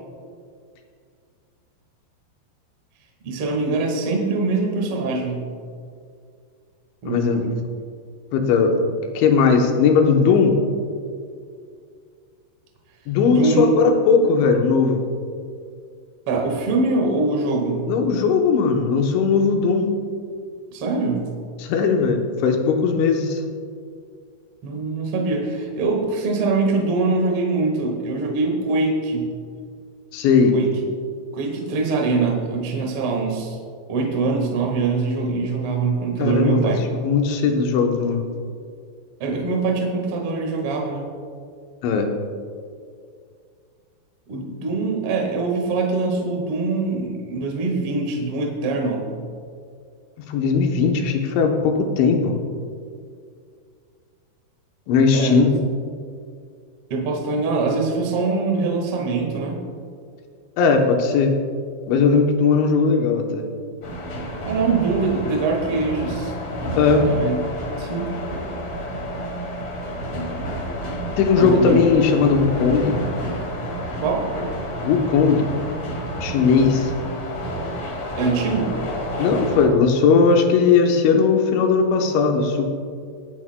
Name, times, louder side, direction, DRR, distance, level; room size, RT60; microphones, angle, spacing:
voice 1, 3.2-5.5 7.0-7.5 13.2-13.7 16.3-17.9 20.7-21.3 24.6-29.3 30.5-30.7 31.3-33.6 33.9-36.8 39.2-41.1 44.3-49.1 55.1-55.4 56.9-59.7 64.4-66.3 67.1-67.3 67.7-68.1 71.4-72.0 74.0-74.3 78.2-78.8, right 3 dB, 75° right, 1 dB, 1.3 m, -23 dB
voice 2, 7.0-7.6 8.3-10.6 13.1-15.0 17.9-19.9 21.6-23.4 30.1-30.6 36.2-36.7 37.0-38.2 41.8-42.1 50.3-52.4 54.9-55.5 60.6-61.4 61.9-63.4 66.8-67.1 71.2-73.0 74.8-75.5 76.2-76.9 79.2-82.7, left 5 dB, 85° left, 3 dB, 3.3 m, -18 dB
sound 1, 63.8-79.7, equal, 45° left, 2.5 m, -30 dB
24.5 x 8.6 x 2.2 m, 2.2 s
omnidirectional pair, 5.2 m